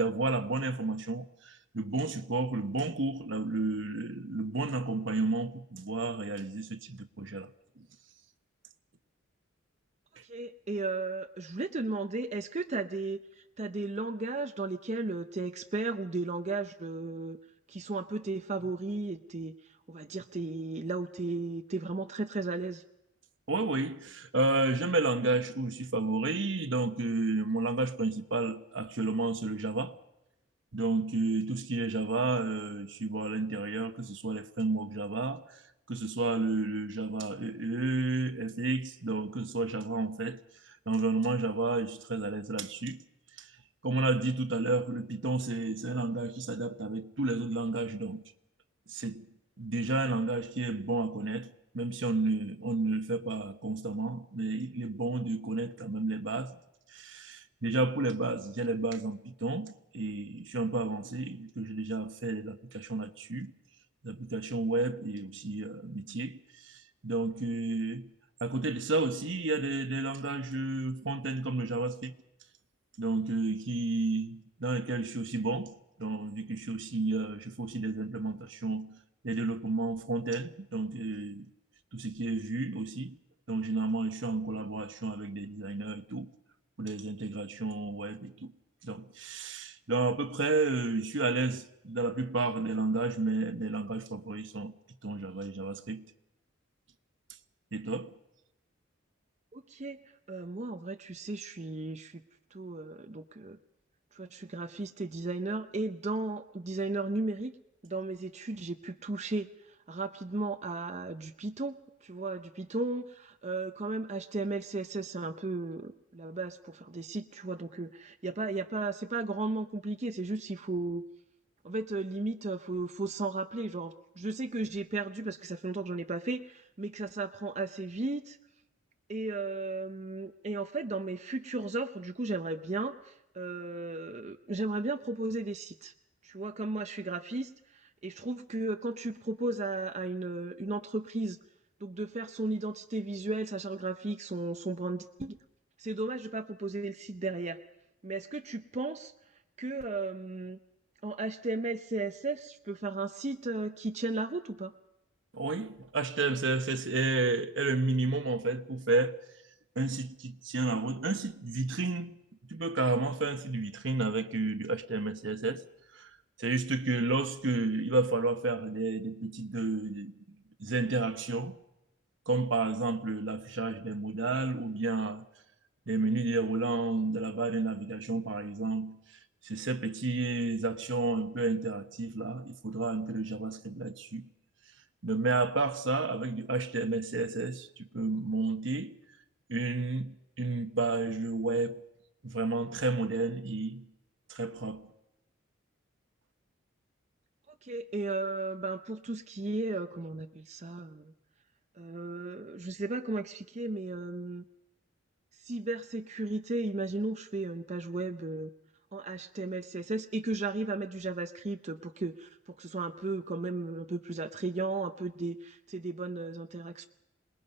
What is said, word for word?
Avoir la bonne information, le bon support, le bon cours, le, le, le bon accompagnement pour pouvoir réaliser ce type de projet-là. Ok, et euh, je voulais te demander, est-ce que tu as des, t'as des langages dans lesquels tu es expert ou des langages euh, qui sont un peu tes favoris et tes, on va dire tes, là où tu es vraiment très très à l'aise? Oui, oui. Euh, j'aime les langages où je suis favori. Donc, euh, mon langage principal actuellement, c'est le Java. Donc, euh, tout ce qui est Java, euh, je suis bon à l'intérieur, que ce soit les frameworks Java, que ce soit le, le Java E E, F X, donc que ce soit Java en fait. L'environnement Java, je suis très à l'aise là-dessus. Comme on a dit tout à l'heure, le Python, c'est c'est un langage qui s'adapte avec tous les autres langages. Donc, c'est déjà un langage qui est bon à connaître, même si on ne, on ne le fait pas constamment, mais il est bon de connaître quand même les bases. Déjà, pour les bases, j'ai les bases en Python et je suis un peu avancé, vu que j'ai déjà fait des applications là-dessus, des applications web et aussi euh, métier. Donc, euh, à côté de ça aussi, il y a des, des langages front-end comme le JavaScript, donc, euh, qui, dans lesquels je suis aussi bon. Donc, vu que je, suis aussi, euh, je fais aussi des implémentations, des développements front-end, donc euh, tout ce qui est vu aussi. Donc, généralement, je suis en collaboration avec des designers et tout, pour les intégrations web et tout. Donc, donc à peu près, euh, je suis à l'aise dans la plupart des langages, mais mes langages favoris sont Python, Java et JavaScript. Et toi? Ok, euh, moi en vrai, tu sais, je suis, je suis plutôt, euh, donc, euh, tu vois, je suis graphiste et designer, et dans designer numérique, dans mes études, j'ai pu toucher rapidement à du Python, tu vois, du Python, euh, quand même H T M L, C S S, c'est un peu euh, la base pour faire des sites, tu vois, donc il euh, y a pas, y a pas, c'est pas grandement compliqué, c'est juste qu'il faut, en fait, euh, limite, euh, faut, faut s'en rappeler, genre, je sais que j'ai perdu parce que ça fait longtemps que j'en ai pas fait, mais que ça s'apprend assez vite, et, euh, et en fait, dans mes futures offres, du coup, j'aimerais bien, euh, j'aimerais bien proposer des sites, tu vois, comme moi, je suis graphiste, et je trouve que quand tu proposes à, à une, une entreprise donc de faire son identité visuelle, sa charte graphique, son, son branding, c'est dommage de ne pas proposer le site derrière. Mais est-ce que tu penses que euh, en H T M L, C S S, je peux faire un site euh, qui tienne la route ou pas? Oui, H T M L, C S S est, est le minimum en fait pour faire un site qui tient la route. Un site vitrine, tu peux carrément faire un site vitrine avec euh, du H T M L, C S S. C'est juste que lorsque il va falloir faire des, des petites de, des interactions, comme par exemple l'affichage des modales ou bien des menus déroulants de la barre de navigation, par exemple, c'est ces petites actions un peu interactives là, il faudra un peu de JavaScript là-dessus. Mais à part ça, avec du H T M L, C S S, tu peux monter une, une page web vraiment très moderne et très propre. Ok, et euh, ben pour tout ce qui est, euh, comment on appelle ça, euh, euh, je sais pas comment expliquer, mais euh, cybersécurité, imaginons que je fais une page web euh, en H T M L, C S S et que j'arrive à mettre du JavaScript pour que, pour que ce soit un peu quand même un peu plus attrayant, un peu des, tu sais, des bonnes interactions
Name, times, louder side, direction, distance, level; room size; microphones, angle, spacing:
voice 1, 0.0-7.5 7.8-7.9 23.5-29.9 30.7-35.4 35.9-40.4 40.7-43.0 43.4-43.5 43.8-48.2 48.9-49.3 49.6-56.6 56.9-63.5 64.0-68.1 68.4-72.1 73.0-79.0 79.2-81.5 81.9-83.2 83.5-86.3 86.8-88.5 88.8-94.7 95.0-96.0 97.7-98.1 155.3-159.2 159.8-162.1 162.5-165.6 165.9-166.1 166.4-171.6 172.3-175.2 175.9-179.0 179.4-184.3 185.0-189.0 189.5-191.8 192.2-193.9 194.3-194.9, right 3 dB, 70° right, 1.1 m, -31 dB
voice 2, 10.3-13.2 13.6-17.4 17.7-19.5 19.9-22.8 99.5-100.0 100.3-102.2 102.5-103.6 104.1-107.5 107.8-109.5 109.9-111.8 112.0-121.0 121.6-128.4 129.1-135.9 136.2-137.5 138.0-141.4 141.8-145.4 145.8-147.6 148.0-149.1 149.6-150.6 151.0-154.7 197.6-201.1 201.8-204.4 205.5-208.5 208.9-212.3 212.6-216.9, right 2 dB, 35° right, 0.7 m, -35 dB
26.5 x 20.5 x 5.4 m
head